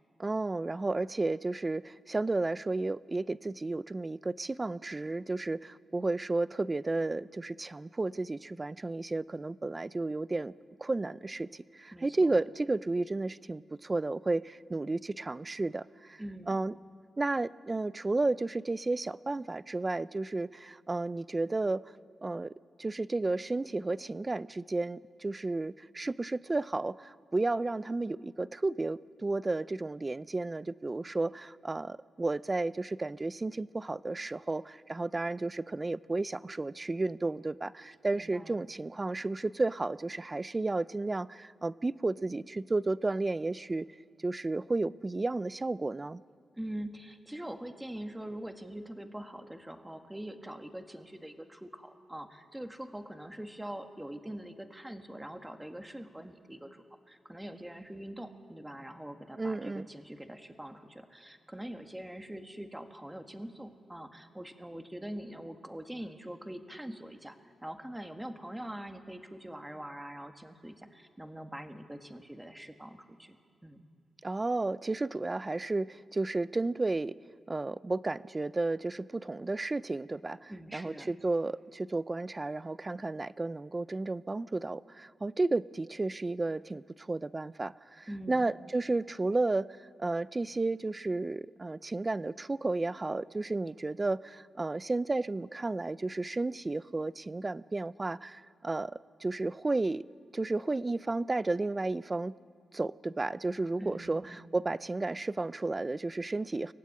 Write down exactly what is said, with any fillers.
哦，然后而且就是相对来说也有也给自己有这么一个期望值，就是不会说特别的，就是强迫自己去完成一些可能本来就有点困难的事情。哎，这没错。个这个主意真的是挺不错的，我会努力去尝试的。嗯。嗯，那呃，除了就是这些小办法之外，就是呃，你觉得呃，就是这个身体和情感之间，就是是不是最好不要让他们有一个特别多的这种连接呢？就比如说，呃，我在就是感觉心情不好的时候，然后当然就是可能也不会想说去运动，对吧？但是这种明白。情况是不是最好就是还是要尽量呃逼迫自己去做做锻炼，也许就是会有不一样的效果呢？嗯，其实我会建议说，如果情绪特别不好的时候，可以有找一个情绪的一个出口啊，这个出口可能是需要有一定的一个探索，然后找到一个适合你的一个出口。可能有些人是运动，对吧？然后给他把这个嗯嗯。情绪给他释放出去了。可能有些人是去找朋友倾诉啊。我是我觉得你我我建议你说可以探索一下，然后看看有没有朋友啊，你可以出去玩一玩啊，然后倾诉一下，能不能把你那个情绪给它释放出去。嗯。哦，其实主要还是就是针对，呃，我感觉的就是不同的事情，对吧？嗯，然后去是。做去做观察，然后看看哪个能够真正帮助到我。哦，这个的确是一个挺不错的办法。那嗯。就是除了呃这些就是呃情感的出口也好，就是你觉得呃现在这么看来，就是身体和情感变化，呃，就是会就是会一方带着另外一方走，对吧？就是如果说嗯。我把情感释放出来了，就是身体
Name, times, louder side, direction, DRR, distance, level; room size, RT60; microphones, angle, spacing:
voice 1, 0.2-10.5 10.8-16.2 16.5-16.7 17.2-21.8 22.2-22.5 22.8-43.9 44.2-46.2 59.4-59.9 74.2-77.1 77.5-89.7 90.0-100.0 100.3-102.3 102.7-106.7, right 2 dB, 30° right, 18 dB, 0.5 m, -32 dB
voice 2, 11.9-12.4 16.2-16.6 38.1-38.6 46.5-67.4 67.6-73.4 73.6-73.8 80.5-81.1 88.1-88.5 103.8-104.4, right 1 dB, 10° right, 6 dB, 1.8 m, -43 dB
23.5 x 16.0 x 9.7 m, 2.3 s
cardioid pair, 70°, 0 cm